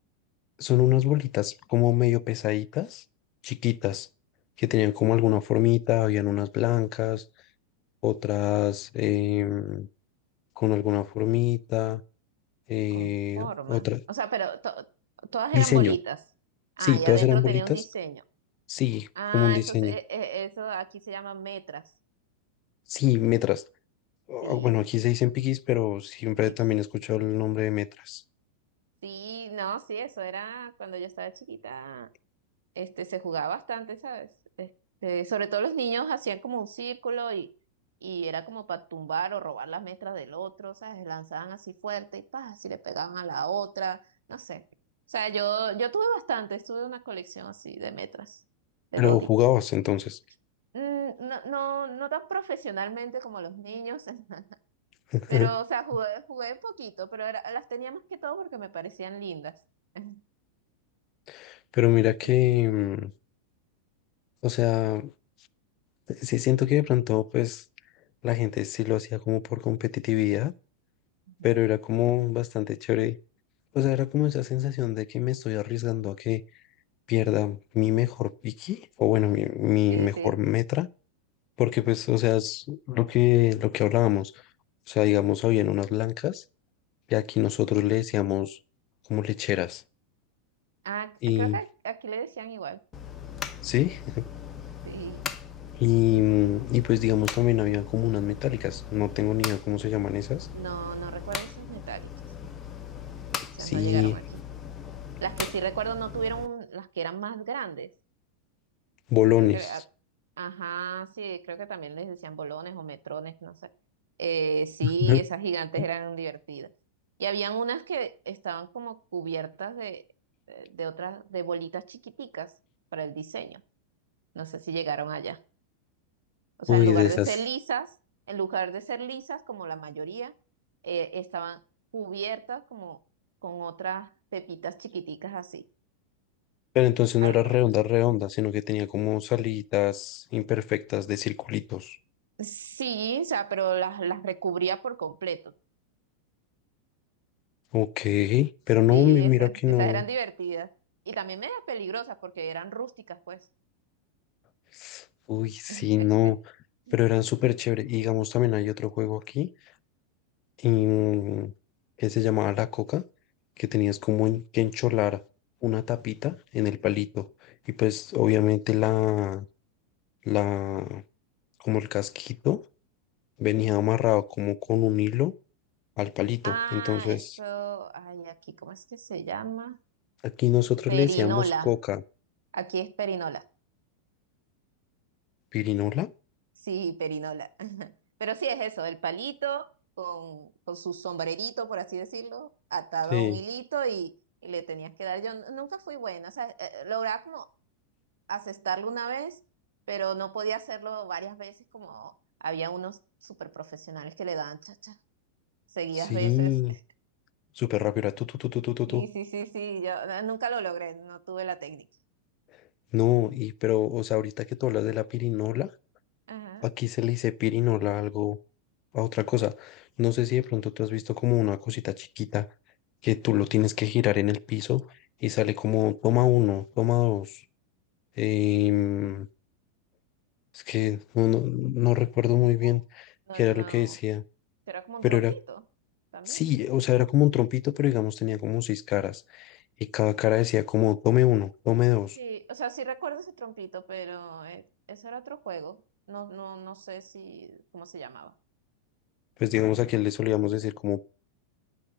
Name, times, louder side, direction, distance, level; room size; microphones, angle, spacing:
voice 1, 0.6-3.0 3.4-4.1 4.6-7.2 8.0-9.9 10.6-12.0 12.7-14.0 15.5-16.0 16.8-17.8 18.7-19.1 19.3-19.9 22.9-23.6 24.3-28.2 49.0-50.2 55.1-55.5 61.3-63.1 64.4-65.1 66.1-67.6 68.2-70.5 71.4-73.2 73.7-76.4 77.1-80.9 81.6-84.3 84.9-86.4 87.1-88.6 89.1-89.8 91.2-91.6 93.6-94.2 95.8-100.5 103.6-104.1 109.1-109.7 115.0-115.2 126.7-127.3 136.7-142.0 147.7-150.0 154.8-156.4 156.9-159.5 160.6-161.5 162.0-163.0 163.6-165.2 165.6-167.3 167.7-169.4 170.3-171.0 171.6-172.6 173.4-175.3 176.0-177.4 180.2-182.0 185.5-186.1 193.1-193.4 206.1-206.7 207.6-209.0 212.9-215.7 216.6-218.4 218.9-222.5 223.0-224.8 225.2-227.3 228.2-229.3 230.5-233.1 233.3-234.2 235.0-235.3 236.3-242.2 249.4-251.0, left 16 dB, 35° left, 0.5 m, -25 dB
voice 2, 12.9-14.9 15.3-16.2 16.8-18.2 19.2-21.8 24.4-24.7 29.0-32.1 32.8-34.3 34.6-34.7 35.0-37.5 38.0-44.0 44.3-44.6 45.1-48.4 48.9-49.3 50.7-54.5 55.3-59.5 59.9-60.2 71.3-71.6 79.9-80.4 90.8-92.8 94.8-95.2 100.5-102.1 103.5-104.4 105.2-107.9 109.4-109.8 110.4-113.7 114.2-116.7 117.2-120.0 120.5-122.5 122.9-123.6 124.3-125.4 126.6-127.9 128.3-130.3 130.8-131.6 131.9-133.0 133.4-135.6 137.2-137.4 142.4-145.5 148.9-150.7 151.1-153.4 155.7-156.3 156.9-157.0 176.4-179.8 180.9-181.7 182.5-183.4 186.6-187.9 188.2-189.7 190.0-194.1 194.4-197.5 198.3-199.4 199.9-202.1 202.4-204.9 205.7-206.8 207.8-207.9 208.9-211.9 216.3-216.7 232.6-232.8 233.3-234.0 234.7-235.6 236.1-236.4 242.2-244.6 244.9-245.8 246.1-248.3, right 7 dB, 65° right, 0.6 m, -33 dB
sound 1, 92.9-106.5, left 7 dB, 20° left, 1.0 m, -39 dB
11.5 x 5.6 x 6.5 m
figure-of-eight pair, 90°, 0 cm